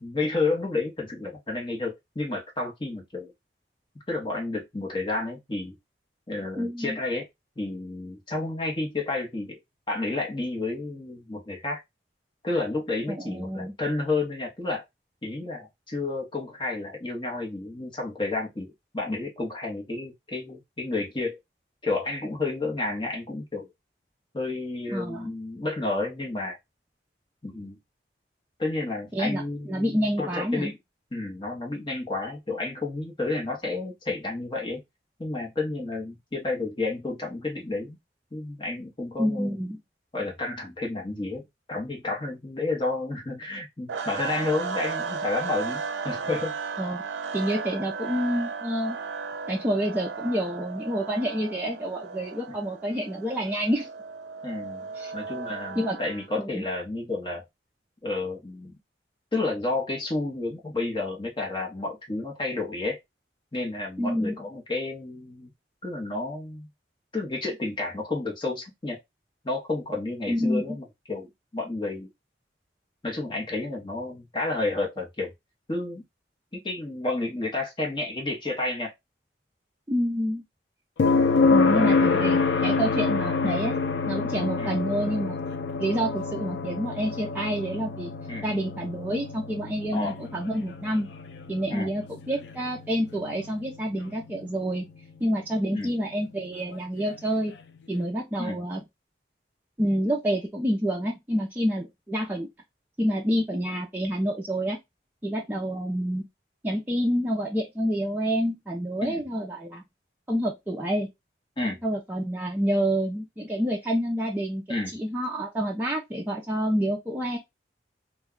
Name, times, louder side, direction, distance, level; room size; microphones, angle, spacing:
voice 1, 0.0-3.3 4.1-5.8 6.3-7.3 7.6-9.6 9.9-11.8 12.4-14.8 15.2-21.4 21.8-23.7 24.3-26.6 27.4-27.8 28.6-30.8 31.1-34.8 35.2-38.0 38.3-39.6 40.1-46.6 54.4-57.4 58.0-58.8 59.3-63.0 63.5-65.5 65.8-66.7 67.1-69.0 69.4-72.1 73.0-75.3 75.7-76.0 76.5-78.9 84.6-84.7 88.3-88.5 89.9-90.2 91.7-91.9 95.7-95.9 98.4-98.6 109.0-109.2 111.6-111.8 114.7-114.9, left 2 dB, 25° left, 0.8 m, -31 dB
voice 2, 6.6-7.0 13.1-13.7 24.9-25.3 29.1-29.4 29.7-30.7 39.2-39.8 46.8-47.0 47.3-49.0 49.5-53.9 54.9-55.1 55.8-56.0 56.4-56.6 64.0-64.3 70.3-70.6 79.9-80.4 81.5-83.7 84.1-85.4 85.8-88.1 88.4-91.1 91.5-94.9 95.2-97.5 97.9-98.8 99.8-102.5 103.0-104.8 105.2-106.3 106.6-109.8 110.3-111.1 111.8-114.6 114.9-117.4, equal, 10° right, 0.4 m, -28 dB
sound 1, 43.9-56.3, right 5 dB, 85° right, 0.4 m, -35 dB
sound 2, 81.0-94.8 97.1-97.2, left 4 dB, 75° left, 0.3 m, -27 dB
2.2 x 2.2 x 3.6 m
head